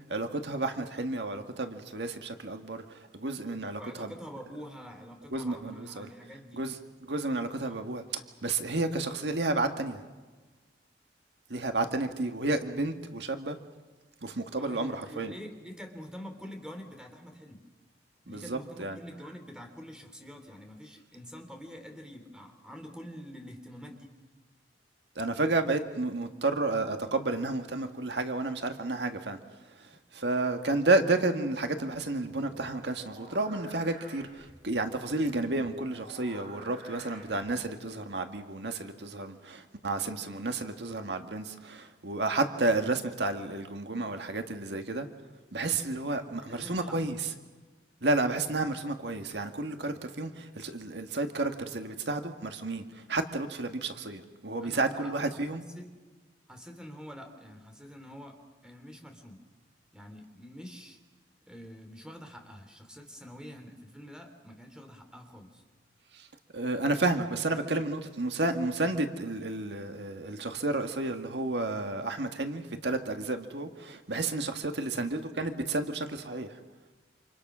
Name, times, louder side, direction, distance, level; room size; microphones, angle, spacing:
voice 1, 0.1-4.1 5.3-6.1 6.6-6.8 7.1-8.0 8.4-10.0 11.5-13.6 14.2-15.3 18.3-19.0 25.2-29.4 29.8-45.1 45.5-47.3 48.0-55.6 66.1-66.3 66.5-76.5, right 2 dB, 75° right, 1.8 m, -31 dB
voice 2, 3.7-6.7 7.6-7.8 14.6-17.6 18.2-24.1 44.0-44.2 45.9-47.0 54.6-55.2 55.7-56.0 56.5-59.4 59.9-61.0 61.5-65.6 74.9-75.1, equal, 5° right, 3.2 m, -46 dB
sound 1, 32.1-37.7, right 1 dB, 50° right, 6.8 m, -50 dB
29.0 x 27.5 x 6.2 m
head